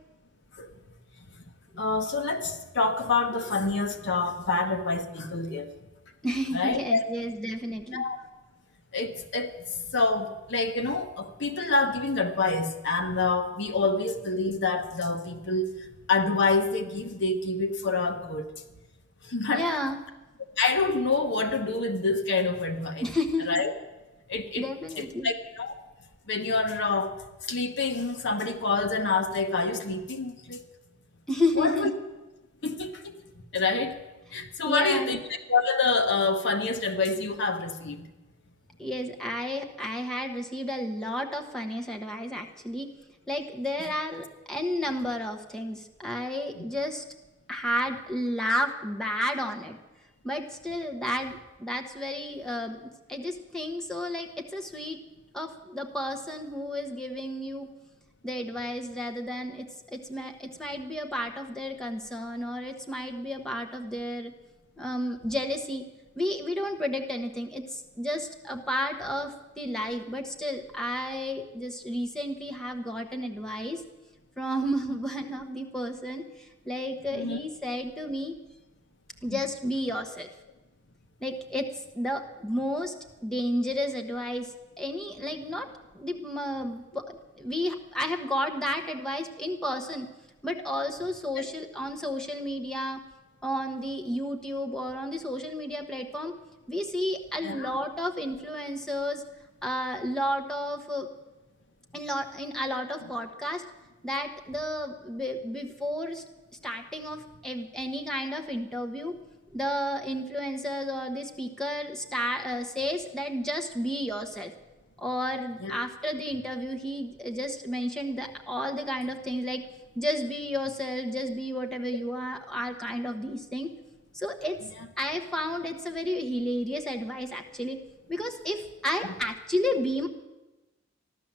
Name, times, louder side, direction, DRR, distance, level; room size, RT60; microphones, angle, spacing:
voice 1, 1.7-5.7 6.5-7.0 7.9-8.2 8.9-9.5 9.8-15.7 16.1-18.5 19.3-19.7 20.6-23.1 23.5-23.7 24.3-24.6 25.0-25.7 26.3-27.1 27.5-30.6 31.6-31.9 32.6-33.1 33.5-34.0 34.3-35.2 35.5-38.1 77.1-77.4 79.3-79.4 97.4-97.7 115.6-115.8, left 3 dB, 60° left, 6 dB, 1.2 m, -27 dB
voice 2, 6.2-8.1 19.5-20.0 23.0-23.6 24.5-25.3 31.3-31.9 34.6-35.2 38.8-42.9 43.3-47.0 47.5-49.8 50.2-55.0 55.3-57.7 58.2-64.3 64.8-65.8 66.2-73.8 74.4-78.4 79.2-80.3 81.2-81.7 81.9-82.9 83.2-84.5 84.8-85.7 85.9-90.1 90.4-93.0 93.4-96.3 96.7-99.2 99.6-101.1 101.9-103.6 104.0-106.2 106.6-109.1 109.5-114.5 115.0-119.6 119.9-123.7 124.1-124.6 125.0-127.8 128.1-130.1, left 1 dB, 5° left, 2 dB, 1.0 m, -32 dB
14.5 x 12.0 x 7.4 m, 1.1 s
head